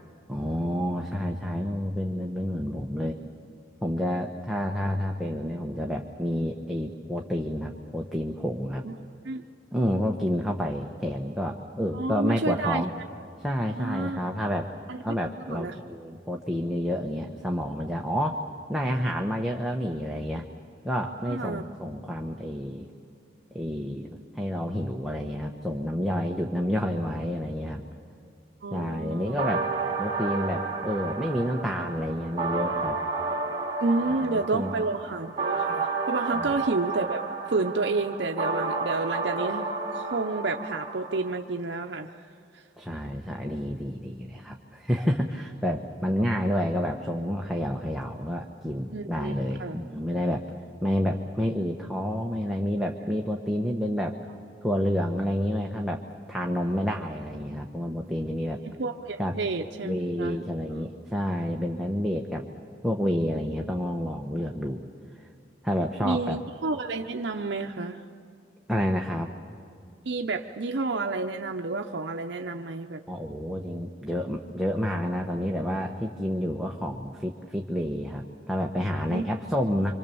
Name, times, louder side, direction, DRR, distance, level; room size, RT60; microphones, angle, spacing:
voice 1, 0.3-3.2 3.8-8.8 9.7-12.9 13.4-14.7 15.0-18.4 18.7-20.5 20.8-22.9 23.5-27.9 28.7-29.7 30.0-33.0 34.1-34.2 34.5-34.7 36.4-36.5 42.8-50.4 50.8-54.2 54.6-56.0 56.3-58.6 59.2-59.4 59.8-62.5 62.8-64.8 65.6-66.4 68.7-69.3 73.1-79.9, equal, ahead, 0 dB, 1.0 m, -29 dB
voice 2, 11.9-12.9 13.8-14.2 14.9-15.0 15.5-15.7 21.0-21.6 28.6-29.5 33.8-42.1 42.5-42.6 48.9-49.8 58.7-60.4 66.0-68.0 70.0-73.0 79.1-79.2, right 3 dB, 70° right, 4 dB, 0.7 m, -30 dB
sound 1, 29.4-41.4, right 3 dB, 25° right, 2.7 m, -31 dB
26.5 x 25.0 x 7.0 m, 2.5 s
head